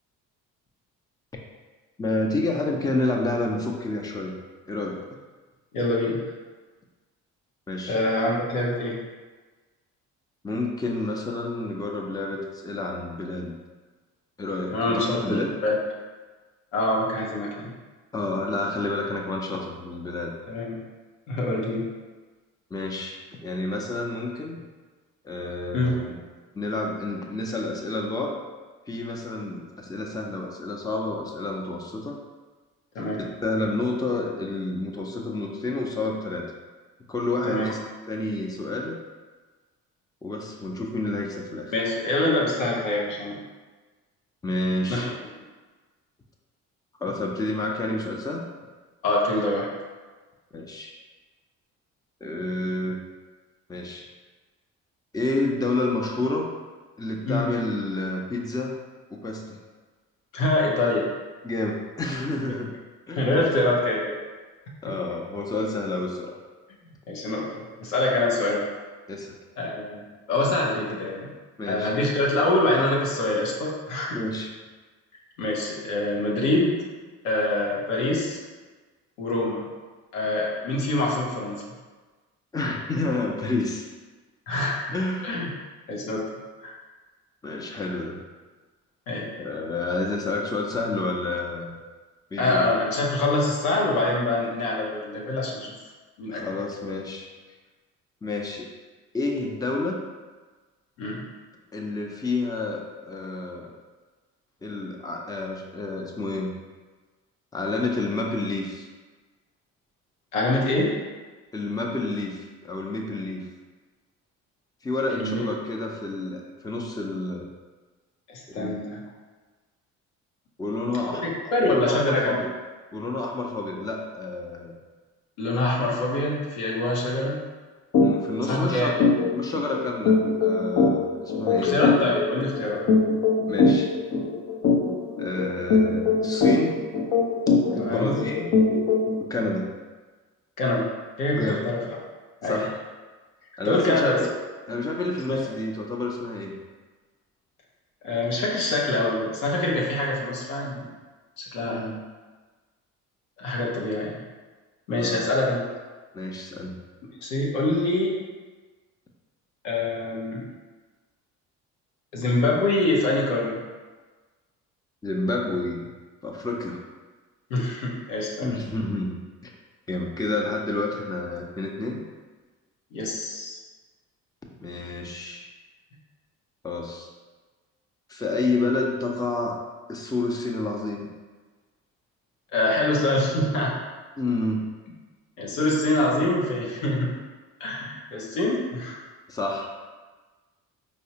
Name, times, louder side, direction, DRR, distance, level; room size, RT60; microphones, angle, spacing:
voice 1, 2.0-4.3 4.7-5.0 7.7-8.0 10.4-13.5 14.4-15.6 18.1-20.3 22.7-24.6 25.2-26.2 26.5-28.4 28.9-32.2 33.2-36.5 37.1-37.8 38.1-39.0 40.2-41.7 44.4-45.1 47.0-48.4 50.5-50.9 52.2-53.0 53.7-54.0 55.1-56.5 57.0-58.8 59.1-59.6 61.4-62.7 63.1-63.7 64.8-66.4 69.1-69.4 71.6-71.9 74.1-74.5 82.5-83.9 84.9-85.3 87.4-88.2 89.4-91.7 92.3-92.7 96.3-97.3 98.2-98.7 99.1-100.0 101.7-103.7 104.6-106.5 107.5-108.9 111.5-113.5 114.8-117.5 118.5-118.8 120.6-121.2 121.6-122.5 122.9-124.8 128.0-131.8 133.5-133.9 135.2-136.8 137.8-138.6 139.3-139.7 141.3-141.6 142.4-142.8 143.6-144.3 144.7-146.5 151.7-152.0 154.9-155.3 156.1-156.8 165.0-165.9 166.2-166.8 168.4-169.2 169.9-172.0 174.6-175.5 176.6-177.1 178.1-179.6 179.9-181.1 184.2-184.6 189.3-189.7, left 2 dB, 10° left, 0 dB, 0.5 m, -29 dB
voice 2, 5.7-6.3 7.9-9.0 14.7-15.8 16.7-17.7 20.5-20.8 21.3-21.8 25.7-25.9 32.9-33.2 37.4-37.7 41.7-43.4 44.9-45.1 49.0-49.7 57.2-57.5 60.3-61.1 63.2-64.1 67.1-68.6 69.6-70.0 70.3-71.3 71.7-74.2 75.4-76.7 77.2-78.4 79.2-79.6 80.1-81.6 84.5-84.8 85.2-85.5 85.9-86.2 86.6-86.7 89.1-89.3 92.4-95.7 96.2-96.4 101.0-101.2 110.3-110.9 115.1-115.4 118.3-119.0 121.2-122.4 125.4-127.4 128.5-128.9 131.6-132.9 137.8-138.2 140.6-140.9 141.2-142.0 142.4-142.6 143.6-144.2 144.7-144.8 145.3-145.4 148.0-150.9 151.4-151.8 153.4-154.2 154.9-155.7 157.2-158.1 159.6-160.4 162.1-163.6 167.5-168.5 172.9-173.6 182.5-183.7 185.4-187.1 187.6-189.0, left 2 dB, 90° left, -3 dB, 0.8 m, -25 dB
sound 1, 127.9-128.1 128.5-128.6 129.0-139.2, left 4 dB, 55° left, 0.6 m, -22 dB
4.5 x 2.1 x 2.8 m, 1.3 s
hypercardioid pair, 60°, 38 cm